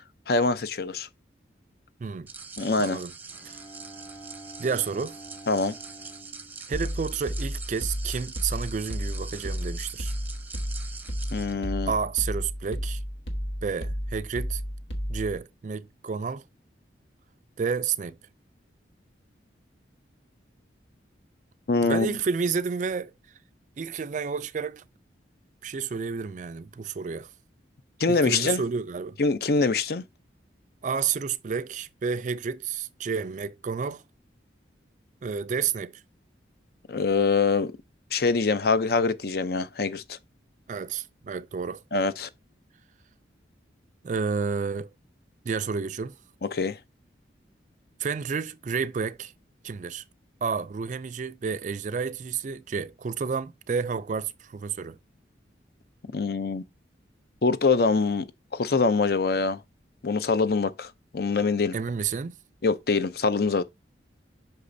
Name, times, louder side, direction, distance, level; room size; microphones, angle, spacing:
voice 1, 0.3-1.1 2.6-3.0 5.5-5.7 11.3-11.9 21.7-22.2 28.0-28.6 29.2-30.0 36.9-37.7 38.1-40.2 41.9-42.3 46.5-46.8 56.1-56.6 57.4-58.3 58.5-59.6 60.0-61.7 62.6-63.6, left 4 dB, 55° left, 0.6 m, -24 dB
sound 1, 2.3-11.5, right 4 dB, 10° right, 0.7 m, -43 dB
voice 2, 2.8-3.1 3.5-3.6 4.6-5.2 6.7-10.1 11.9-13.0 13.6-14.6 15.1-16.4 17.6-18.2 21.8-23.1 23.8-24.8 25.6-27.3 28.1-29.2 30.8-34.0 35.2-36.0 40.7-41.8 44.0-44.9 45.4-46.1 48.0-49.3 49.6-50.0 50.4-55.0 61.7-62.4, right 5 dB, 40° right, 0.3 m, -30 dB
Bowed string instrument, 3.3-7.6, right 1 dB, 35° left, 2.2 m, -48 dB
sound 2, 6.7-15.4, equal, 75° left, 1.4 m, -32 dB
8.2 x 5.9 x 2.7 m
head